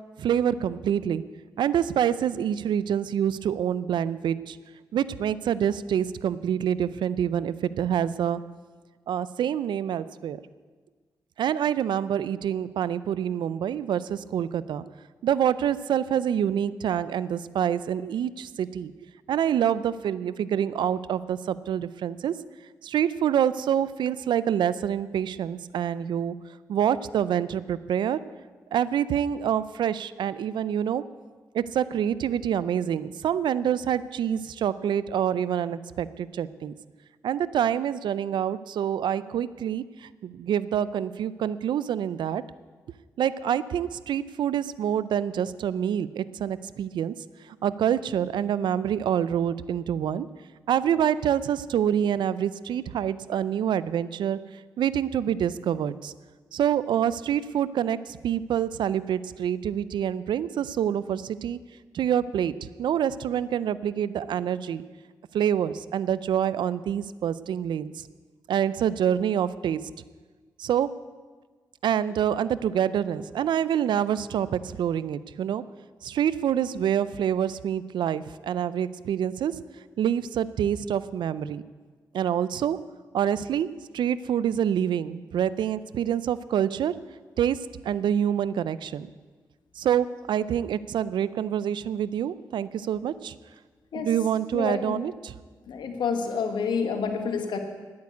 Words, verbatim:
flavor completely, and the spices each region's used to own blend which which makes a dish taste completely different even if it has a, a same name elsewhere. And I remember eating pani puri in Mumbai versus Kolkata. The water itself has a unique tang and the spice in each city. And I love the fi- figuring out of the subtle differences. Street food also feels like a lesson in patience, and you watch the vendor prepare everything uh, fresh, and even you know it's a creativity amazing. Some vendors had cheese, chocolate, or even unexpected chutneys. And the time is running out, so I quickly give the confu- conclusion in that. Like, I think street food is more than just a meal, it's an experience, a culture, and a memory all rolled into one. Every bite tells a story, and every street hides a new adventure waiting to be discovered. So, uh, street food connects people, celebrates creativity, and brings the soul of a city to your plate. No restaurant can replicate the energy, flavors, and the joy on these bursting lanes. And it's a journey of taste. So, and uh, and the togetherness, and I will never stop exploring it, you know. Street food is where flavors meet life, and every experiences leaves a taste of memory. And also, honestly, street food is a living breathing experience of culture, taste, and the human connection. So I think it's a great conversation with you. Thank you so much. Do you Yes, want to you add on are. it? It was a very a wonderful discussion.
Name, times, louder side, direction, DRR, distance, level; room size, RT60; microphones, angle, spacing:
voice 1, 0.2-1.2 1.6-4.6 4.9-8.4 9.1-10.4 11.4-14.8 15.2-18.9 19.3-22.3 22.8-26.3 26.7-28.2 28.7-31.0 31.5-36.7 37.2-42.4 43.2-47.1 47.6-50.3 50.7-54.4 54.8-56.1 56.5-61.6 61.9-64.8 65.3-68.0 68.5-69.8 70.6-70.9 71.8-75.6 76.0-79.6 80.0-81.6 82.1-82.8 83.1-83.7 83.9-86.9 87.4-87.6 87.8-89.1 89.8-93.3 94.0-95.3, right 9 dB, 80° right, 17 dB, 0.4 m, -26 dB
voice 2, 94.5-95.0 95.7-97.6, left 5 dB, 80° left, 6 dB, 1.4 m, -28 dB
10.5 x 9.5 x 8.2 m, 1.4 s
supercardioid pair, 45°, 8 cm